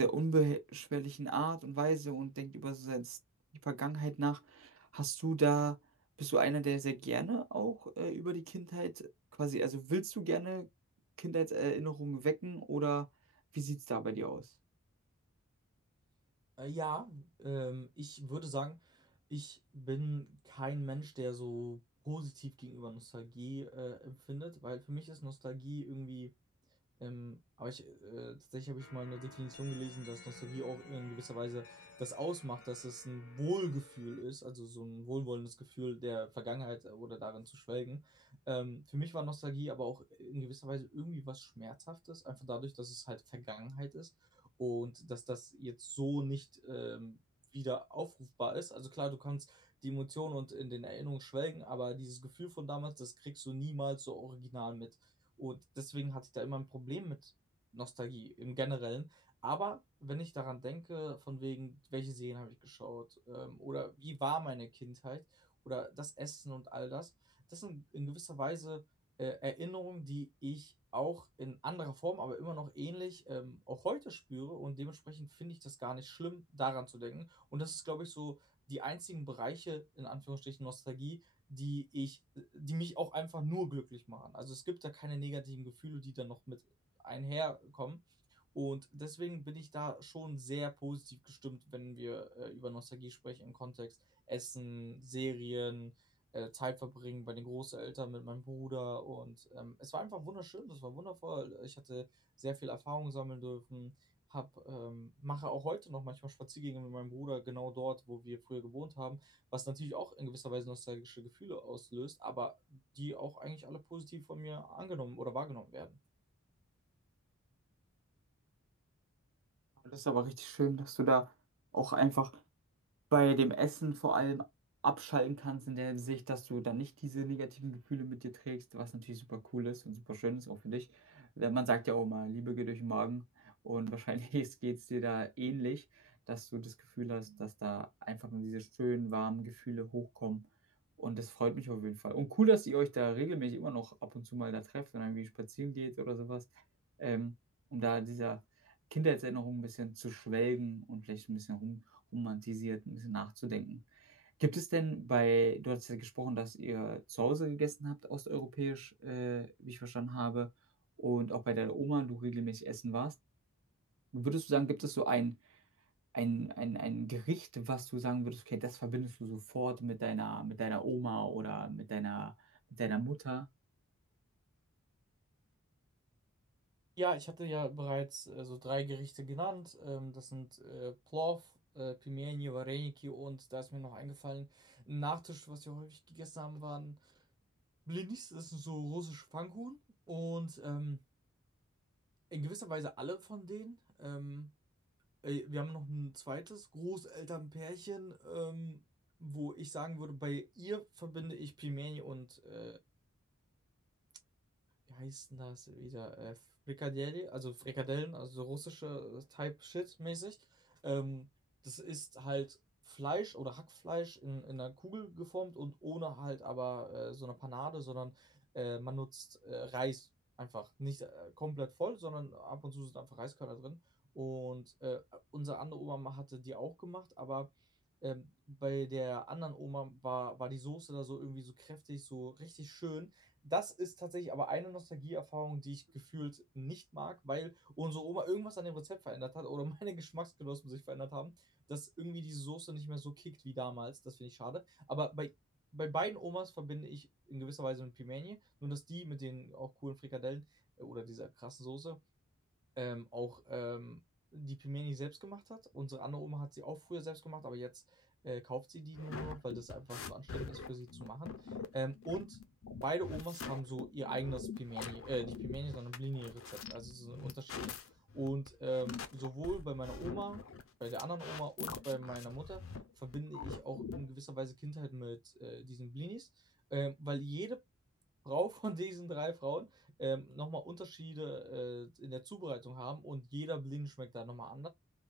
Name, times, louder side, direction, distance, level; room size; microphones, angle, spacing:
voice 1, 0.0-3.2 3.7-5.8 6.2-8.9 9.4-10.7 11.2-13.1 13.5-14.4 119.9-121.3 121.7-122.3 123.1-124.5 124.8-130.9 131.2-133.2 133.6-135.8 136.3-140.5 141.0-145.3 145.6-146.4 147.0-147.3 147.7-148.4 148.9-151.8 152.1-153.8 154.4-160.5 161.0-163.1 164.1-165.4 166.1-172.3 172.8-173.5, right 4 dB, 70° right, 0.7 m, -35 dB
voice 2, 16.6-26.3 27.0-44.1 44.6-47.2 47.5-54.9 55.4-57.3 57.7-65.2 65.7-67.1 67.5-68.8 69.2-78.4 78.7-81.2 81.5-86.6 87.0-88.0 88.5-94.0 94.3-95.9 96.3-102.1 102.4-103.9 104.3-116.0 177.0-187.0 187.9-189.8 190.1-191.0 192.3-194.5 195.2-198.8 199.2-202.8 204.9-206.4 206.7-210.4 210.8-211.3 211.6-212.6 212.9-220.1 220.4-223.8 224.1-227.5 228.0-241.3 241.7-244.6 244.9-245.3 245.7-250.4 250.8-252.0 252.8-254.0 254.3-257.7 258.2-262.4 262.8-267.8 268.1-270.4 270.8-272.6 273.0-276.3 276.7-277.6 278.2-284.7, right 2 dB, 20° right, 0.6 m, -42 dB
sound 1, 28.8-34.2, left 3 dB, 85° left, 0.9 m, -56 dB
sound 2, 258.9-274.1, left 5 dB, 65° left, 0.5 m, -45 dB
3.4 x 2.2 x 2.5 m
head